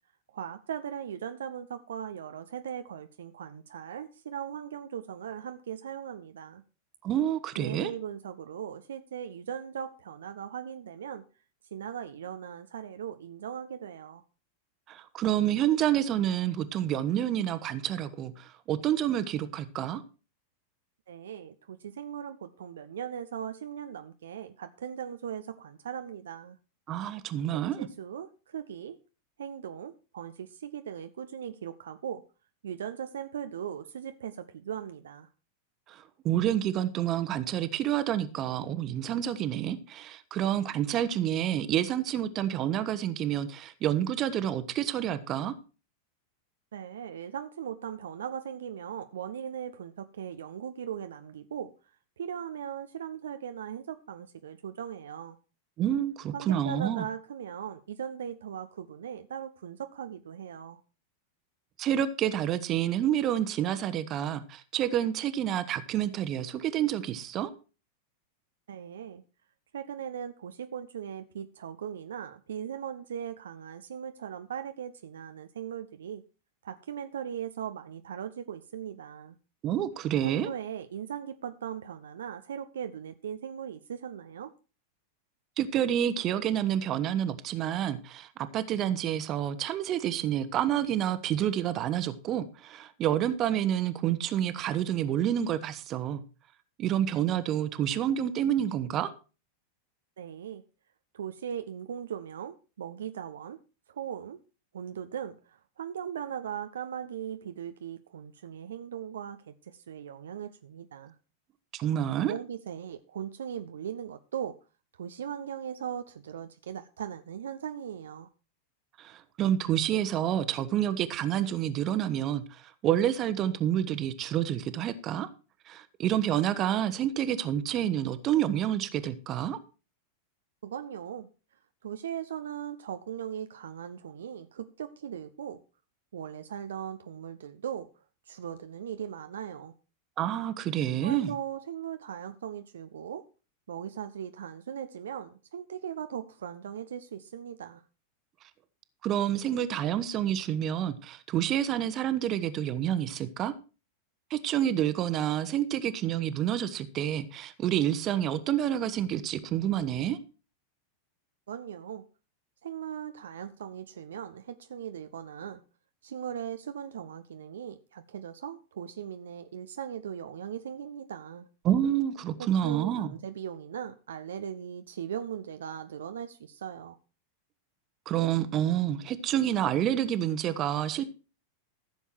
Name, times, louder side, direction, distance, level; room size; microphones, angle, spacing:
voice 1, 0.3-6.6 7.6-11.2 11.7-14.2 21.1-26.6 27.5-29.0 29.4-32.2 32.6-35.3 46.7-51.7 52.2-55.4 56.3-60.8 68.7-69.2 69.7-76.2 76.6-79.4 80.2-84.5 100.2-100.6 101.1-103.6 103.9-104.4 104.7-111.2 112.1-114.6 114.9-118.3 130.6-131.3 131.8-135.6 136.1-139.7 141.0-143.2 143.7-147.8 161.5-162.1 162.6-165.6 166.0-171.5 172.4-177.0, right 9 dB, 65° right, 0.6 m, -39 dB
voice 2, 7.0-7.9 14.9-20.0 26.9-27.9 35.9-45.5 55.8-57.0 61.8-67.5 79.6-80.5 85.6-96.2 96.8-99.1 111.7-112.3 119.0-125.3 125.7-129.6 140.2-141.3 149.0-153.5 154.3-160.2 171.6-173.1 178.1-181.1, right 11 dB, 35° right, 1.1 m, -28 dB
15.0 x 7.1 x 4.6 m
figure-of-eight pair, 90°, 0 cm